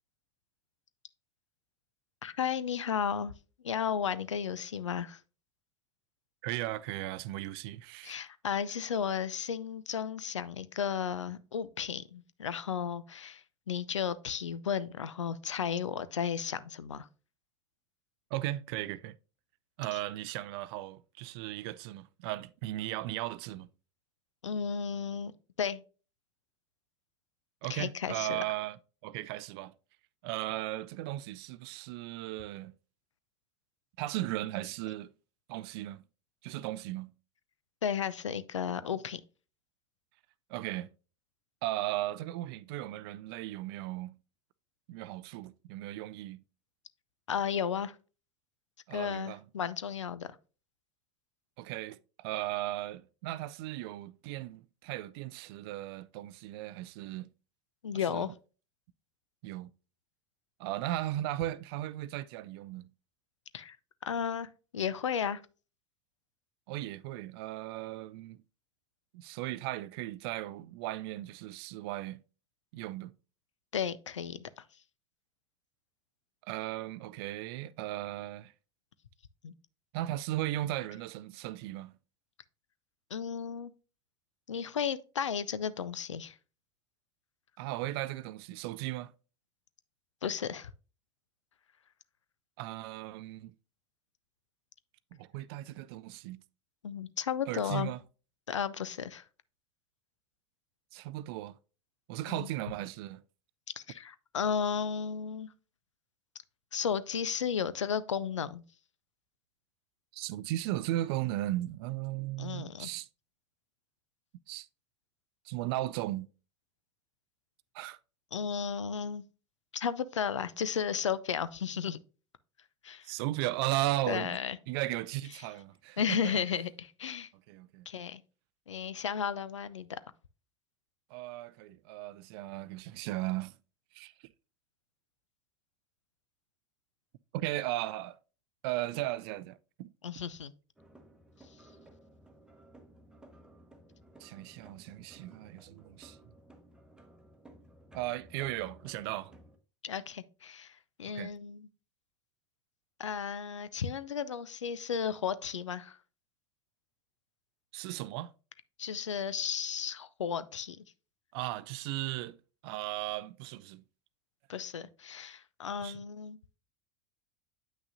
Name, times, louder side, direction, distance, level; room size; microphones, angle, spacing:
voice 1, 2.2-3.3 3.6-5.2 8.0-17.1 24.4-25.3 25.6-25.8 27.7-28.4 37.8-39.2 47.3-48.0 48.9-50.4 57.8-58.3 63.5-63.8 64.1-65.4 73.7-74.6 79.4-79.5 83.1-83.7 84.5-86.4 90.2-90.7 96.8-97.9 98.5-99.2 102.3-102.5 103.8-105.5 106.7-108.6 112.4-112.9 118.3-119.3 119.7-122.0 122.8-123.2 124.1-124.6 126.0-127.3 127.9-128.2 128.7-130.0 140.0-140.5 149.8-151.7 153.0-156.0 158.8-160.8 164.5-166.4, left 7 dB, 85° left, 0.4 m, -34 dB
voice 2, 6.4-8.2 18.3-19.2 19.8-23.7 27.6-28.8 29.0-29.7 30.2-32.8 34.0-35.1 35.5-36.0 36.4-37.1 40.5-40.9 41.6-44.1 44.9-46.4 48.9-49.4 51.6-57.3 58.1-58.3 59.4-59.7 60.6-62.9 66.7-68.4 69.1-72.2 72.7-73.1 76.4-78.5 79.9-81.9 87.6-89.1 92.6-93.5 95.1-96.4 97.5-98.0 100.9-101.6 102.1-103.2 110.1-113.1 114.5-114.7 115.5-116.3 117.7-118.0 123.0-124.3 124.7-126.4 127.5-127.9 131.1-133.5 133.9-134.1 137.3-138.2 138.6-139.9 144.2-146.2 147.9-149.4 151.1-151.3 157.7-158.3 161.3-162.4 162.6-163.8 165.8-166.0, right 15 dB, 55° right, 0.4 m, -36 dB
sound 1, 140.8-149.6, right 1 dB, 5° right, 1.0 m, -57 dB
8.3 x 6.0 x 2.6 m
figure-of-eight pair, 80°, 15 cm